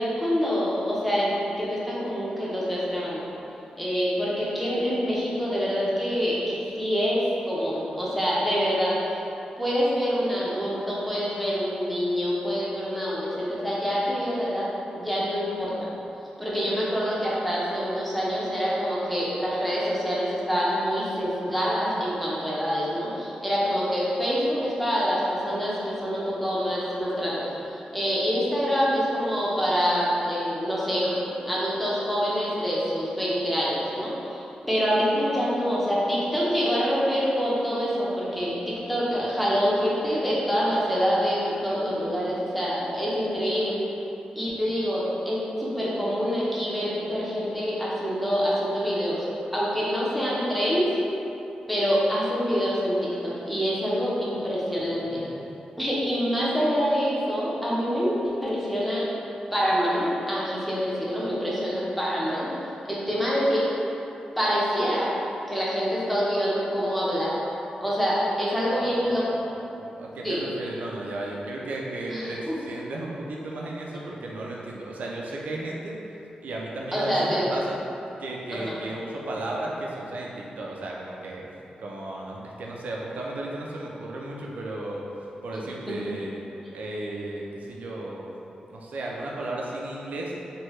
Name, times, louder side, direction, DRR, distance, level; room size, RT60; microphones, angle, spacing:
voice 1, 0.0-3.2 3.8-9.2 9.6-14.7 14.9-15.9 16.4-43.8 44.3-49.2 49.5-50.9 51.7-53.0 53.2-55.2 55.8-58.1 58.4-59.1 59.5-62.5 62.8-63.6 64.4-65.1 65.5-67.4 67.8-69.3 70.2-70.5 72.1-72.5 76.9-77.4 78.5-78.8 85.5-86.0, equal, ahead, -7 dB, 0.8 m, -26 dB
voice 2, 55.1-55.5 68.6-69.4 69.8-75.9 76.4-77.8 78.2-85.0 85.4-86.3 86.7-88.3 88.7-90.3, right 2 dB, 80° right, -3 dB, 0.4 m, -34 dB
3.2 x 2.2 x 3.0 m, 3.0 s
cardioid pair, 75°, 3 cm